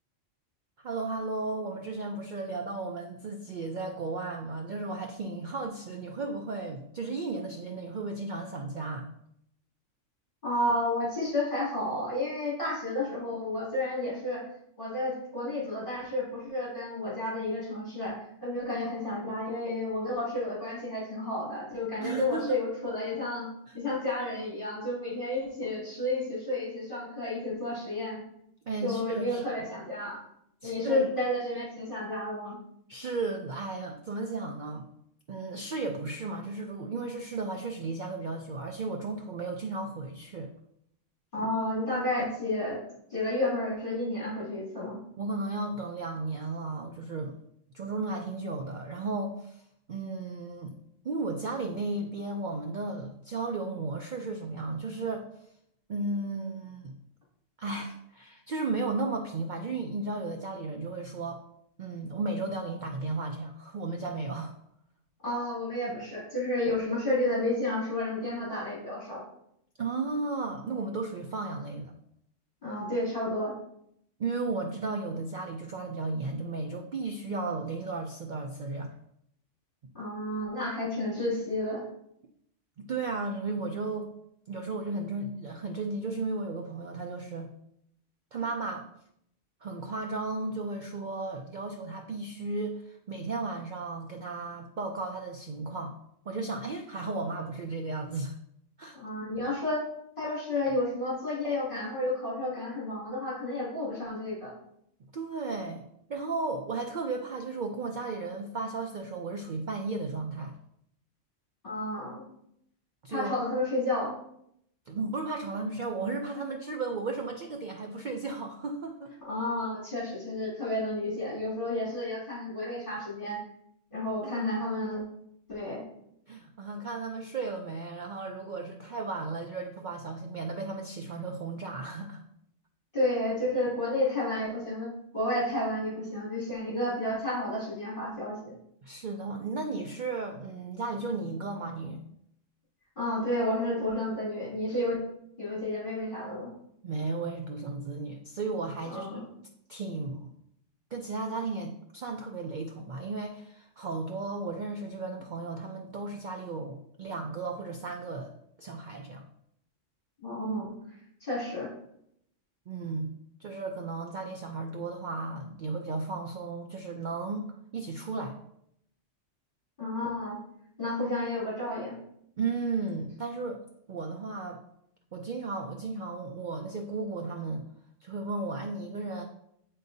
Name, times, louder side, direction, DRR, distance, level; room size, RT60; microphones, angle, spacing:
voice 1, 0.8-9.1 22.0-22.5 23.7-23.8 28.6-29.4 29.7-29.8 30.6-31.1 32.9-34.9 35.3-40.5 45.2-47.4 47.7-50.7 51.0-55.3 55.9-57.0 57.6-61.4 61.8-64.5 69.8-71.9 74.2-78.9 82.8-84.1 84.5-87.5 88.3-88.9 89.6-95.9 96.3-98.4 98.8-99.0 105.1-110.6 113.0-113.3 114.9-119.1 124.2-124.5 126.3-132.2 138.8-142.0 146.8-149.2 149.7-150.3 150.9-158.3 158.6-159.2 162.7-168.4 172.4-173.6 173.9-174.6 175.1-177.6 178.0-179.2, right 3 dB, 55° right, 3 dB, 0.5 m, -34 dB
voice 2, 10.4-14.4 14.8-23.5 23.7-28.2 28.8-30.2 30.6-32.6 41.3-42.8 43.1-45.0 65.2-69.2 72.6-73.5 79.9-81.8 98.9-99.8 100.2-104.5 111.6-112.2 113.1-114.1 119.3-123.4 123.9-125.1 125.5-125.8 132.9-138.5 143.0-145.0 145.4-146.5 148.9-149.2 160.2-160.8 161.2-161.7 169.8-170.4 170.8-171.9, left 1 dB, 45° left, -9 dB, 2.7 m, -31 dB
9.2 x 3.8 x 2.7 m, 0.74 s
omnidirectional pair, 1.3 m